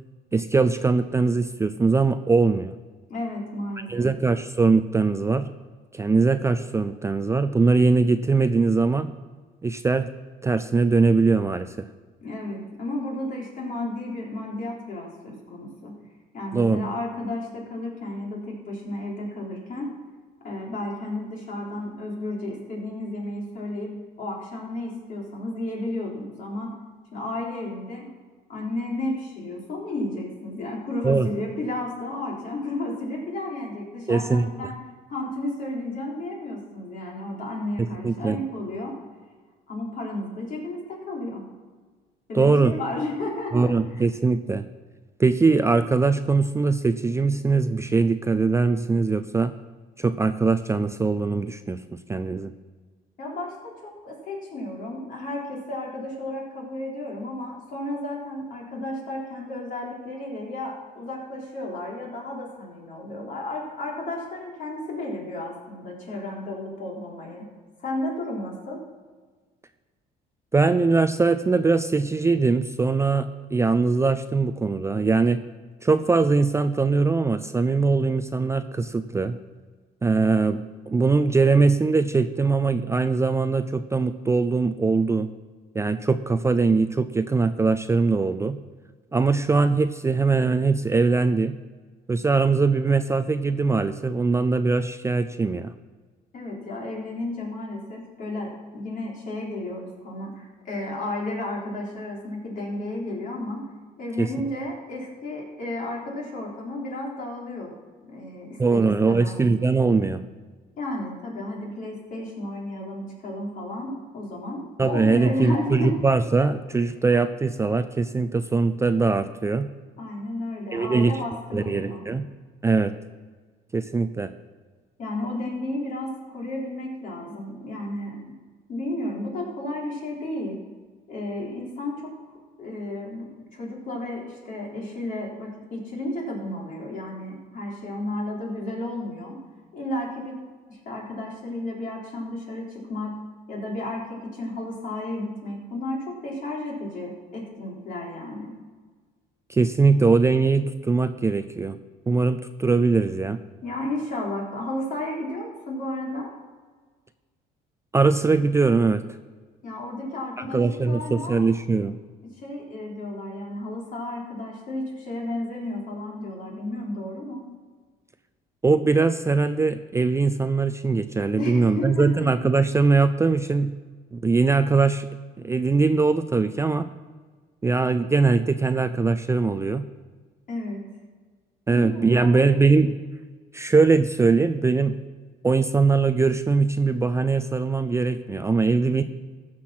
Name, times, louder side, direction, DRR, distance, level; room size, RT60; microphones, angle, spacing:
voice 1, 0.3-2.7 3.9-5.5 5.9-9.1 9.6-10.1 10.4-11.8 16.5-16.9 31.0-31.3 34.1-34.5 37.8-38.4 42.3-42.7 43.5-44.7 45.2-49.5 50.0-51.8 52.1-52.5 70.5-75.4 75.8-79.4 80.0-85.3 85.7-88.6 89.1-91.5 92.1-95.7 104.2-104.3 108.6-110.2 114.8-119.7 120.7-121.1 121.5-122.2 122.6-122.9 123.7-124.3 149.5-151.8 152.1-153.4 157.9-159.0 160.5-162.0 168.6-173.7 174.1-175.1 175.4-176.8 177.6-179.8 181.7-182.9 183.5-184.9 185.4-189.0, right 4 dB, 15° right, 10 dB, 0.4 m, -21 dB
voice 2, 3.1-4.1 12.2-15.9 16.3-19.9 20.4-23.9 24.2-26.8 27.1-28.1 28.5-34.8 35.1-39.0 39.7-41.5 42.3-43.8 53.2-67.5 67.8-68.8 96.3-103.6 104.0-107.7 108.0-109.4 110.8-116.0 120.0-122.0 125.0-128.2 128.7-130.6 131.1-139.4 139.7-140.4 140.7-143.2 143.5-148.5 153.6-156.3 159.6-161.4 162.2-167.5 171.4-172.3 180.5-180.8 181.7-182.5, left 1 dB, 55° left, -2 dB, 3.8 m, -33 dB
15.0 x 6.1 x 5.8 m, 1.4 s
cardioid pair, 110°, 17 cm